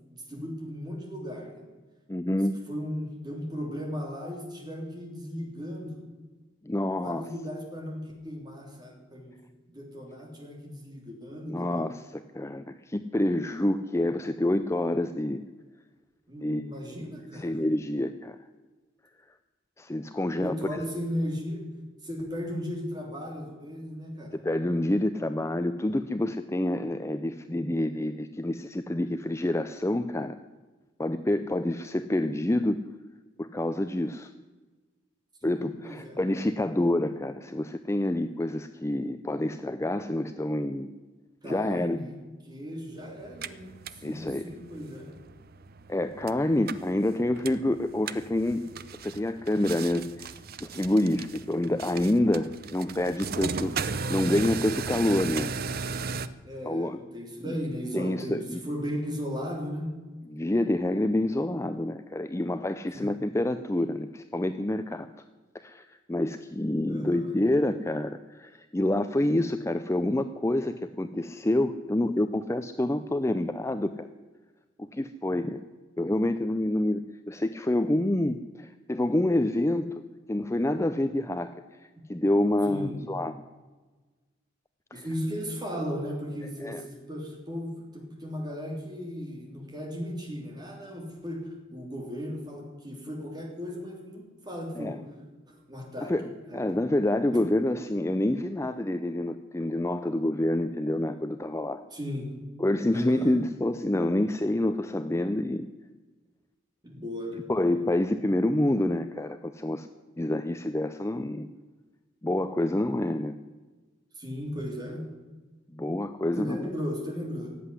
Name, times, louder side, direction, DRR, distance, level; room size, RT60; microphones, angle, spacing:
voice 1, 0.1-1.6 2.7-6.0 7.0-9.3 9.7-11.9 16.3-17.5 20.4-21.6 22.0-24.3 35.6-36.2 41.4-42.1 42.4-45.2 56.4-59.9 62.9-63.1 66.9-67.4 82.6-83.0 84.9-95.0 95.5-96.9 101.9-102.3 102.9-103.4 106.8-107.4 114.1-115.0 116.3-117.5, equal, 20° right, 1 dB, 3.3 m, -36 dB
voice 2, 2.1-2.6 6.6-7.3 11.5-12.1 12.3-15.4 16.4-16.6 17.4-18.4 19.8-20.8 24.4-30.3 31.0-32.8 33.4-34.3 35.4-40.9 41.4-42.0 44.0-44.4 45.9-48.6 49.0-50.3 50.6-55.5 56.6-57.0 57.4-57.5 57.9-58.6 60.3-65.1 65.6-74.1 74.9-75.6 76.0-80.0 80.3-83.3 84.9-85.0 86.6-86.8 94.7-95.0 96.0-101.8 102.6-105.6 107.5-109.9 110.2-111.5 112.2-113.3 115.7-116.7, left 1 dB, 15° left, 9 dB, 0.4 m, -27 dB
sound 1, 43.2-56.3, right 5 dB, 45° right, 0.6 m, -37 dB
17.0 x 8.0 x 9.8 m, 1.3 s
head